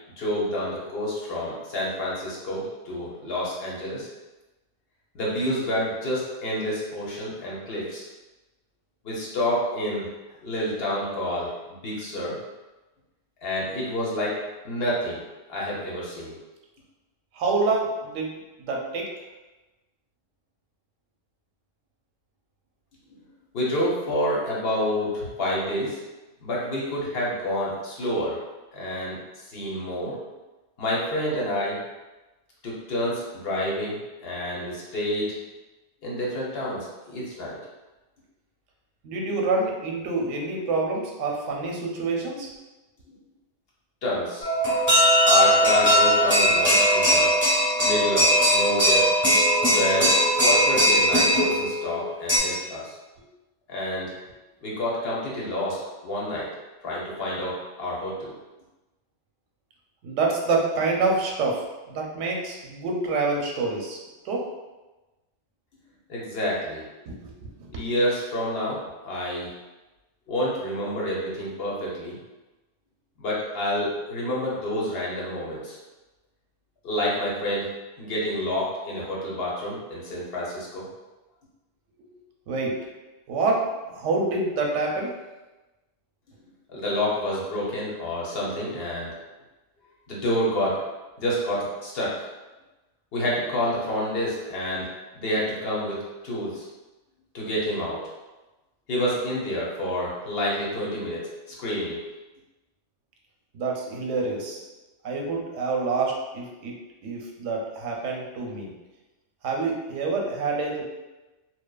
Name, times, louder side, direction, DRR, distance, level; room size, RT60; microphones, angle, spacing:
voice 1, 0.2-4.1 5.1-8.1 9.0-10.1 10.4-11.5 11.8-12.4 13.4-14.4 14.6-15.2 15.5-16.3 23.2-23.3 23.5-26.0 26.4-28.4 28.7-30.2 30.8-31.8 32.6-35.4 36.0-37.6 44.0-44.5 45.2-47.3 47.8-49.1 49.7-50.1 50.4-52.9 53.7-54.2 54.6-55.8 56.0-56.5 56.8-58.3 66.1-66.8 67.7-69.5 70.3-72.2 73.2-75.8 76.8-77.7 78.0-80.9 86.7-89.1 90.1-90.8 91.2-92.1 93.1-94.9 95.2-96.7 97.3-98.0 98.9-101.2 101.5-102.0, left 1 dB, 60° left, -5 dB, 0.8 m, -28 dB
voice 2, 17.3-18.3 18.6-19.1 39.0-42.5 60.0-64.0 64.2-64.4 67.1-67.9 82.0-82.1 82.5-82.7 83.3-85.1 103.5-104.6 105.0-106.7 107.0-108.7 109.4-110.8, right 3 dB, 90° right, -1 dB, 0.9 m, -27 dB
sound 1, 44.4-52.4, equal, 10° left, 0.9 m, -20 dB
2.8 x 2.1 x 2.2 m, 1.1 s
omnidirectional pair, 1.2 m